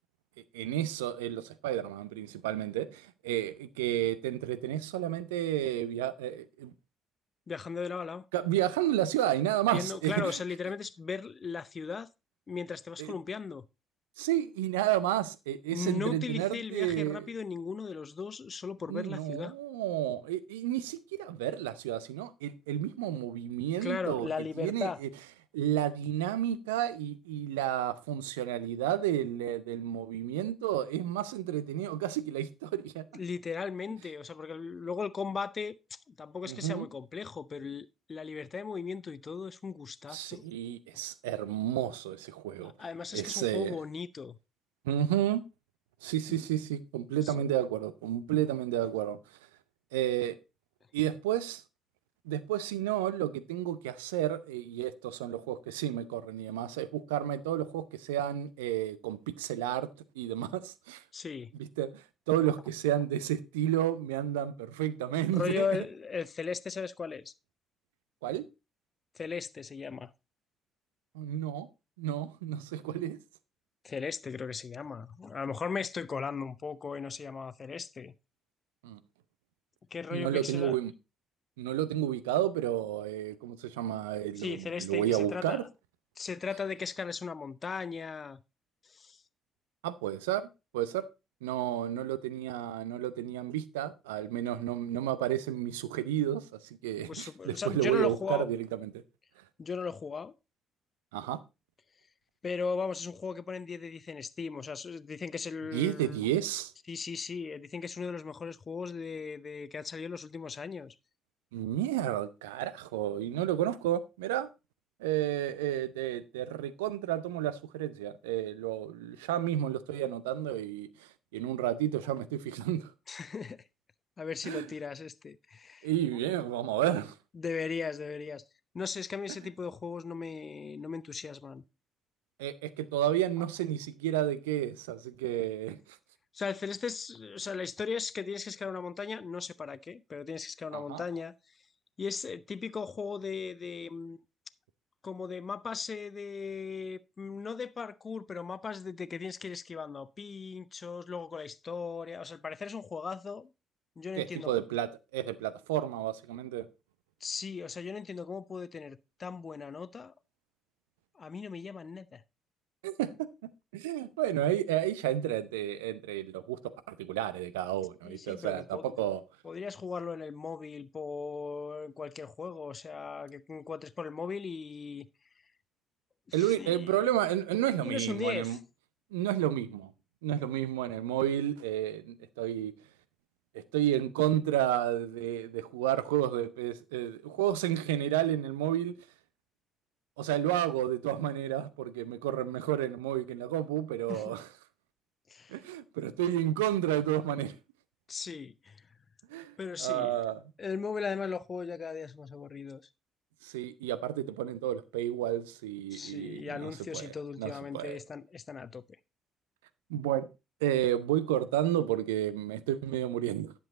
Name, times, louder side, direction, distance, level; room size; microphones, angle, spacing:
voice 1, 0.5-6.7 8.3-10.4 13.0-13.1 14.2-17.3 18.9-24.3 24.6-25.1 25.5-33.1 36.4-36.9 40.1-42.7 43.1-43.7 44.9-45.4 46.0-49.2 49.9-50.4 50.9-51.6 52.3-59.9 60.2-61.0 61.6-65.7 68.2-68.4 71.1-71.7 72.0-73.2 78.8-79.0 80.1-80.9 81.6-85.6 89.8-90.5 90.7-91.0 91.4-98.9 101.1-101.4 105.7-106.7 111.5-114.5 115.0-120.9 121.3-122.9 124.4-124.6 125.8-127.1 132.4-135.8 140.7-141.0 154.2-156.7 162.8-163.3 163.7-166.6 166.9-169.2 176.3-178.6 179.1-179.9 180.2-182.7 183.5-188.9 190.2-194.5 195.5-197.5 199.3-200.4 203.4-208.0 209.9-210.3 210.6-213.5, right 12 dB, 75° right, 0.5 m, -31 dB
voice 2, 7.5-8.2 9.7-12.1 12.5-13.6 15.7-19.5 23.8-25.0 33.1-35.8 36.1-40.4 42.6-44.4 46.3-46.4 47.2-47.4 61.1-61.5 65.3-67.3 69.1-70.1 73.8-78.1 79.9-80.8 84.4-85.7 86.2-88.4 88.9-89.2 97.1-98.5 99.6-100.3 102.4-106.3 106.9-110.9 123.1-123.6 124.2-125.9 127.3-128.4 128.7-131.6 136.3-141.3 142.0-144.2 145.0-153.5 154.0-154.5 157.2-160.1 161.2-162.2 168.0-168.9 169.4-175.1 176.3-176.9 177.8-178.6 194.1-194.4 195.3-195.6 198.1-198.8 199.6-200.2 200.6-202.8 205.9-208.8, left 5 dB, 40° left, 0.6 m, -37 dB
10.5 x 7.1 x 3.8 m
figure-of-eight pair, 45°, 0 cm